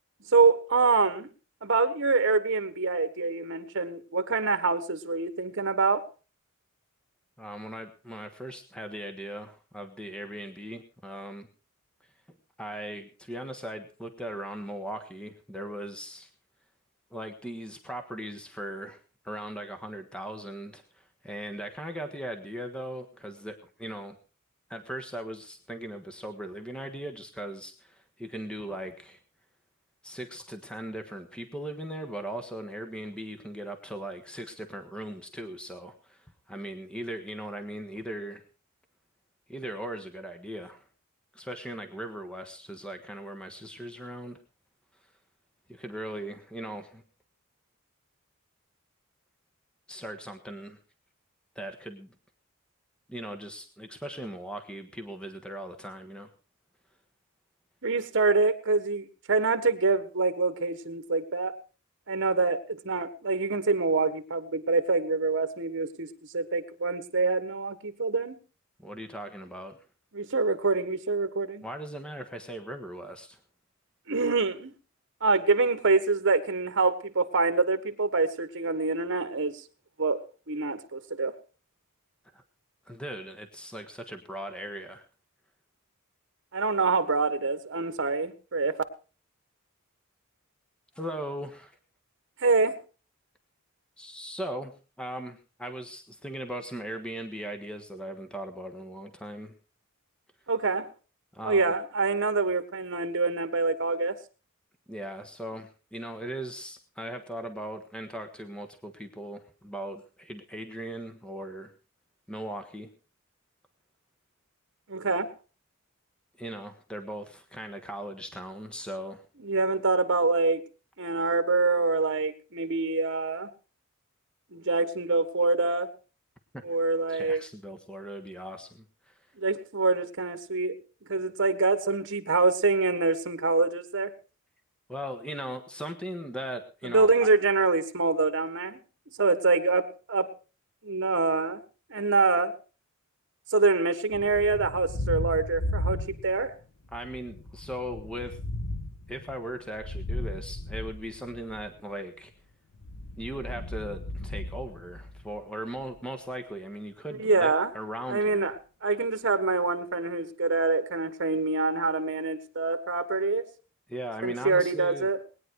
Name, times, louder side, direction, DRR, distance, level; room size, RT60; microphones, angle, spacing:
voice 1, 0.3-1.3 1.6-6.0 57.8-61.5 62.1-68.4 70.1-71.6 74.1-74.7 75.2-79.6 80.0-81.3 86.5-88.8 92.4-92.8 100.5-100.9 101.4-104.2 114.9-115.3 119.4-120.6 121.0-123.5 124.5-125.9 126.6-127.4 129.4-130.8 131.1-134.1 136.8-138.8 139.2-140.3 140.8-141.6 141.9-142.5 143.5-146.5 157.2-157.7 158.1-158.5 158.8-163.4 164.2-165.2, right 3 dB, 60° right, 11 dB, 1.4 m, -25 dB
voice 2, 7.4-11.5 12.6-16.3 17.1-24.2 24.7-29.2 30.0-38.4 39.5-40.9 41.3-44.4 45.7-47.0 49.9-50.8 51.5-52.1 53.1-56.3 68.8-69.8 71.6-73.4 82.3-82.4 82.8-85.1 90.9-91.8 94.0-94.7 95.0-99.5 101.3-101.7 104.9-111.7 112.3-112.9 116.4-119.2 126.5-126.6 127.1-129.1 134.9-137.1 146.9-148.4 149.1-152.3 153.2-158.5 163.9-165.1, right 1 dB, 5° left, 7 dB, 1.4 m, -39 dB
Thunder, 144.1-146.5 146.9-151.7 152.7-155.4, left 1 dB, 85° left, 1.1 m, -35 dB
20.0 x 9.9 x 4.7 m, 0.36 s
head